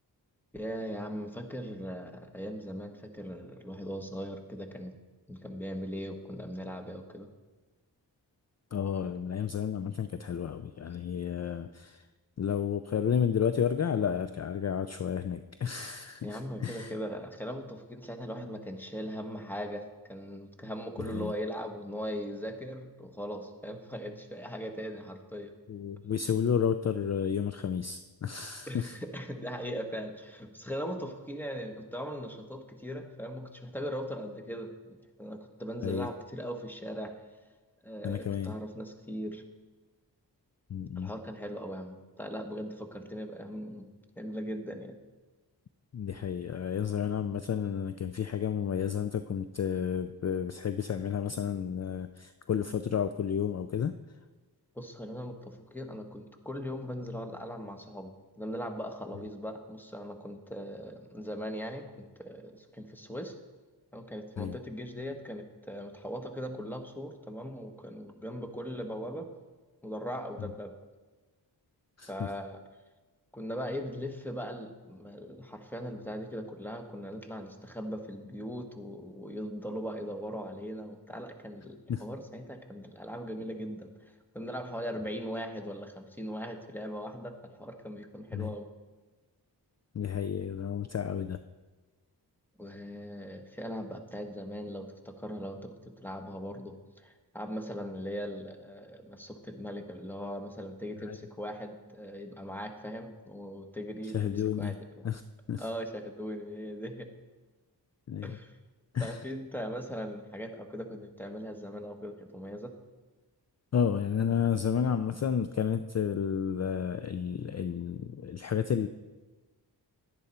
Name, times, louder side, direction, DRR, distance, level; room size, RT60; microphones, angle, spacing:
voice 1, 0.5-5.0 5.3-7.3 16.2-25.5 28.7-37.2 37.8-39.4 41.0-43.9 44.2-44.9 54.7-63.3 63.9-69.3 69.8-70.7 72.1-72.6 73.3-83.9 84.3-88.7 92.6-105.1 105.6-107.1 108.2-108.6 109.0-112.7, equal, 5° left, 5 dB, 1.2 m, -39 dB
voice 2, 8.7-12.1 12.4-16.9 21.1-21.3 25.7-28.9 35.8-36.1 38.0-38.6 40.7-41.1 45.9-54.0 64.4-64.5 72.0-72.3 81.9-82.0 88.3-88.5 89.9-91.4 101.1-101.2 104.0-104.7 105.0-105.2 105.5-105.7 108.1-108.4 108.9-109.2 113.7-118.9, left 8 dB, 40° left, 11 dB, 0.4 m, -31 dB
10.5 x 10.5 x 4.3 m, 1.2 s
wide cardioid pair, 65°, 41 cm